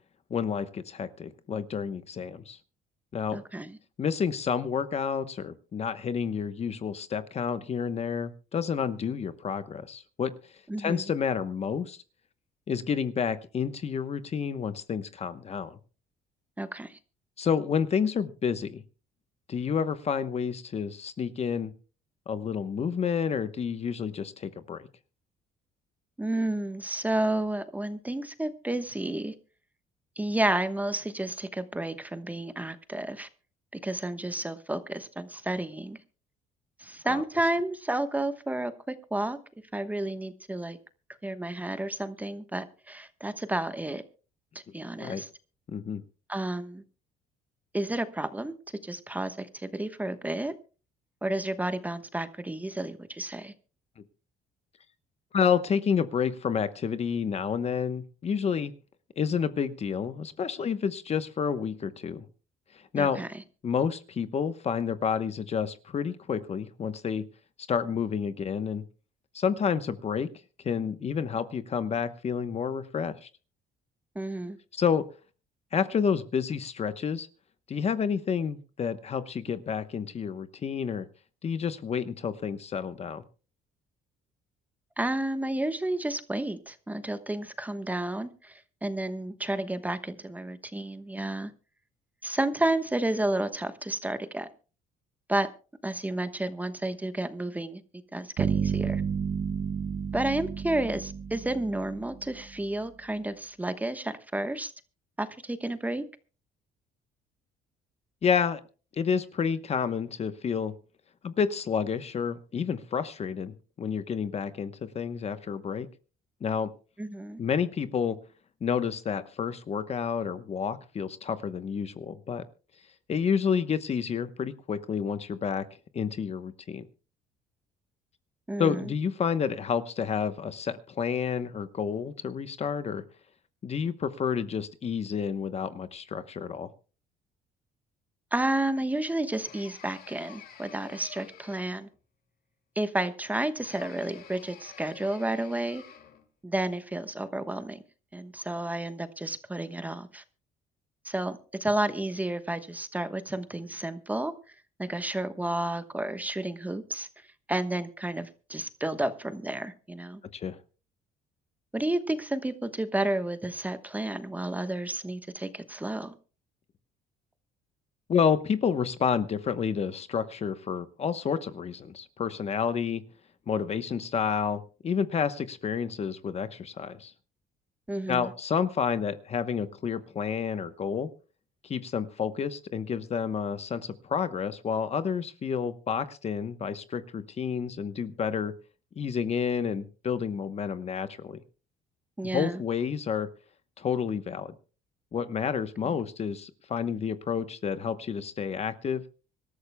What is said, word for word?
when life gets hectic, like during exams. Now, Okay. missing some workouts or not hitting your usual step count here and there doesn't undo your progress. What tends Hmm. to matter most is getting back into your routine once things calm down. Okay. So, when things are busy, do you ever find ways to sneak in a little movement or do you usually just take a break? Mm, so when things get busy, yeah, I mostly just take a break from being active because I'm just so focused on studying. Oh, I see. Sometimes I'll go for a quick walk if I really need to like clear my head or something, but that's about it, to be Right. honest. hmm Um, is it a problem to just pause activity for a bit, or does your body bounce back pretty easily, would you say? Well, taking a break from activity now and then usually isn't a big deal, especially if it's just for a week or two. Now, Okay. most people find their bodies adjust pretty quickly once they start moving again, and sometimes a break can even help you come back feeling more refreshed. Mm-hmm. So, after those busy stretches, do you have anything that helps you get back into your routine, or do you just wait until things settle down? Um, I usually just wait until things calm down and then try to get back into my routine. Yeah. Sometimes it is a little tough to start again. But as you mentioned, once I do get moving, it does get easier. But I am curious, is it normal to feel kind of sluggish at first after taking a break? Yeah, it is pretty common to feel a bit sluggish or even frustrated when you're getting back into things after a break. Now, Mm-hmm. many people notice that first workout or walk feels tougher than usual, but it usually gets easier pretty quickly once you're back into your routine. So, Mm. do you find that it helps to have a set plan or goal to restart, or do you prefer to just ease in without much structure at all? Um, I usually just ease back in without a strict plan. If I try to set a really rigid schedule right away, then it feels overwhelming. And so I end up just putting it off. So it's a lot easier if I just start with something simple, like a short walk or shooting hoops, and then kind of just build up from there, you know? Gotcha. What do you think some people do better with a set plan while others need to take it slow? Well, people respond differently to structure for all sorts of reasons: personality, motivation style, even past experiences with exercise. Now, Mm-hmm. some find that having a clear plan or goal keeps them focused and gives them a sense of progress, while others feel boxed in by strict routines and do better easing in and building momentum naturally. Both Yeah. ways are totally valid. What matters Mhm. most is finding the approach that helps you to stay active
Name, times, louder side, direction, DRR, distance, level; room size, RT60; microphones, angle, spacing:
voice 1, 0.3-2.6 3.1-3.4 4.0-10.3 10.8-12.0 12.7-15.8 17.4-18.8 19.5-21.7 22.3-24.8 37.1-37.2 45.0-45.2 45.7-46.0 55.3-58.7 59.2-62.2 62.7-63.2 63.6-67.2 67.7-68.8 69.3-70.3 70.6-73.3 74.7-75.0 75.7-77.3 77.7-81.1 81.4-83.2 108.2-108.6 108.9-110.7 111.2-115.9 116.4-116.7 117.4-118.2 118.6-122.4 123.1-125.7 125.9-126.8 128.6-133.0 133.6-136.7 160.3-160.6 168.1-173.0 173.5-177.1 178.1-181.1 181.6-188.5 189.0-191.4 192.3-193.3 193.8-194.5 195.1-199.0, left 7 dB, 40° left, 12 dB, 1.0 m, -29 dB
voice 2, 3.3-3.8 10.7-11.1 16.6-17.0 26.2-29.3 30.2-33.3 33.7-36.0 36.8-39.4 39.7-40.8 41.2-44.0 44.7-45.3 46.3-46.8 47.7-48.6 48.8-50.5 51.2-53.5 63.0-63.3 74.1-74.6 85.0-91.5 92.2-94.5 95.3-95.5 95.8-97.8 98.1-99.0 100.1-104.7 105.2-106.0 117.0-117.4 128.5-128.9 138.3-141.9 142.8-145.8 146.4-147.8 148.1-150.2 151.0-154.3 154.8-157.1 157.5-160.2 161.7-166.1 177.9-178.3 192.2-192.6 195.8-196.0, right 1 dB, 10° right, 10 dB, 1.1 m, -31 dB
sound 1, 98.4-102.4, right 7 dB, 45° right, 1.2 m, -31 dB
sound 2, 139.4-142.0 143.6-146.3, left 8 dB, 65° left, 2.5 m, -50 dB
25.5 x 13.0 x 2.2 m, 0.35 s
cardioid pair, 110°, 17 cm